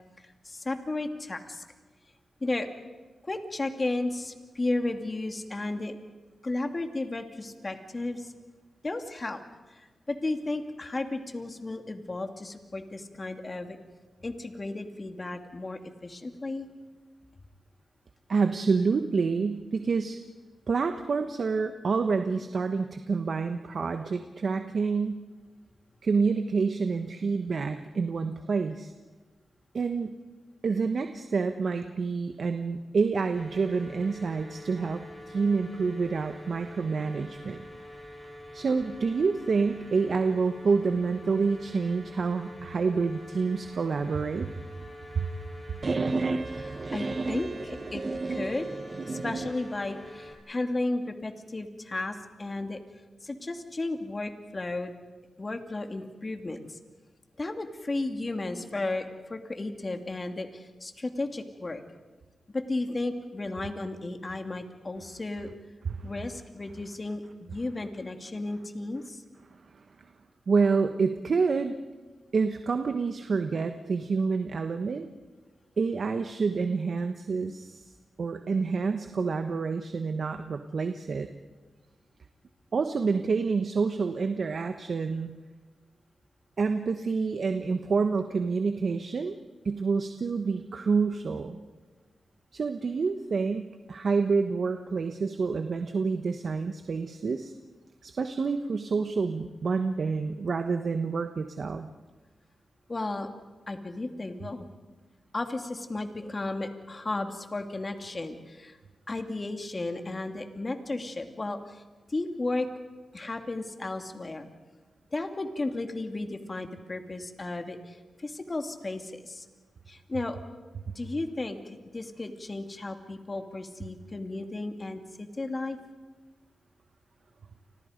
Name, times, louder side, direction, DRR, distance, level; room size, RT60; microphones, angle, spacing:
voice 1, 0.2-1.7 2.4-2.7 3.2-6.0 6.4-8.3 8.8-9.4 9.7-13.8 14.2-16.7 46.4-48.0 48.3-48.7 49.0-52.8 53.2-54.9 55.4-56.8 57.4-61.8 62.5-65.5 66.0-69.2 102.9-103.3 103.7-104.7 105.3-108.8 109.1-111.8 112.1-112.7 113.1-114.5 115.1-119.5 119.9-120.4 120.9-125.8, left 2 dB, 35° left, 5 dB, 2.7 m, -34 dB
voice 2, 18.3-20.2 20.7-25.2 26.0-28.9 29.7-30.1 30.6-37.6 38.5-44.5 45.2-45.3 65.8-66.0 70.5-71.8 72.3-75.1 75.8-77.9 78.2-81.3 82.7-85.4 86.6-89.4 89.6-91.6 92.5-97.5 98.0-101.9 120.9-121.0, right 4 dB, 65° right, 7 dB, 1.3 m, -28 dB
sound 1, 33.3-50.3, left 1 dB, ahead, 7.0 m, -46 dB
sound 2, 45.8-49.6, right 3 dB, 45° right, 1.0 m, -32 dB
30.0 x 26.0 x 5.3 m, 1.3 s
cardioid pair, 60°, 0 cm